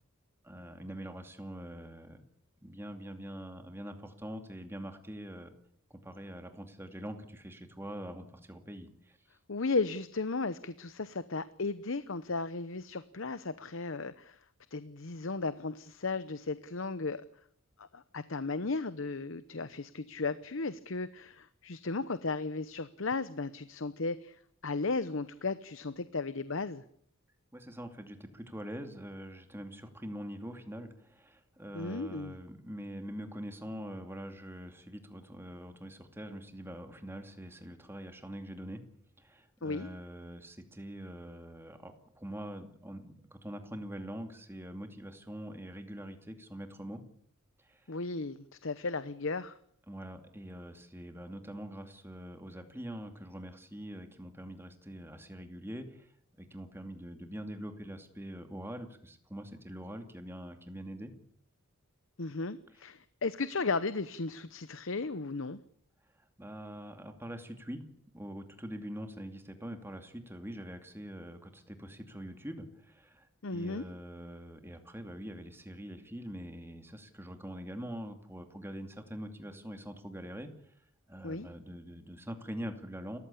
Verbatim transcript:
un- une amélioration euh, bien, bien, bien, bien importante et bien marquée euh, comparée à l'apprentissage des langues que tu fais chez toi avant de partir au pays. Oui et justement, est-ce que tout ça, ça t'a aidé quand tu es arrivé sur place après, heu, peut-être dix ans d'apprentissage de cette langue, heu, à ta manière de tu as fait ce que tu as pu? Est-ce que justement quand tu es arrivé sur place, ben, tu te sentais à l'aise ou en tout cas tu sentais que tu avais les bases? Ouais, c'est ça en fait, j'étais plutôt à l'aise, euh, j'étais même surpris de mon niveau au final. Mmh. Euh, mais, mais me connaissant, euh, voilà, je suis vite retour- euh, retourné sur Terre. Je me suis dit, bah, au final, c'est c'est le travail acharné que j'ai donné. Oui. Euh, c'était, euh, alors, pour moi, en- quand on apprend une nouvelle langue, c'est euh, motivation et régularité qui sont maîtres mots. Oui, tout à fait, la rigueur. Voilà, et euh, c'est bah, notamment grâce euh, aux applis hein, que je remercie, euh, qui m'ont permis de rester assez régulier, et qui m'ont permis de, de bien développer l'aspect euh, oral, parce que c'est- pour moi, c'était l'oral qui a bien, qui a bien aidé. Mmh. Est-ce que tu regardais des films sous-titrés ou non? Bah, alors par la suite, oui. Au, tout au début, non, ça n'existait pas, mais par la suite, euh, oui, j'avais accès euh, quand c'était possible sur YouTube. Et, Mmh. euh, et après, bah oui, il y avait les séries, les films, et, ça, c'est ce que je recommande également hein, pour, pour garder une certaine motivation et sans trop galérer, euh, Oui. bah, de, de- de s'imprégner un peu de la langue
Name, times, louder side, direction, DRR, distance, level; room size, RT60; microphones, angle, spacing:
voice 1, 0.4-2.2 2.6-5.5 5.9-9.2 27.5-38.8 39.2-47.0 47.6-47.9 49.9-56.1 56.4-61.1 66.2-67.8 68.1-80.7 81.1-83.2, equal, 10° right, 6 dB, 2.5 m, -44 dB
voice 2, 9.5-14.4 14.7-17.2 17.8-26.8 31.7-32.3 39.6-39.9 47.9-49.6 62.2-65.6 73.4-73.8 81.2-81.5, left 3 dB, 60° left, 14 dB, 0.9 m, -35 dB
29.5 x 14.5 x 8.5 m, 0.67 s
head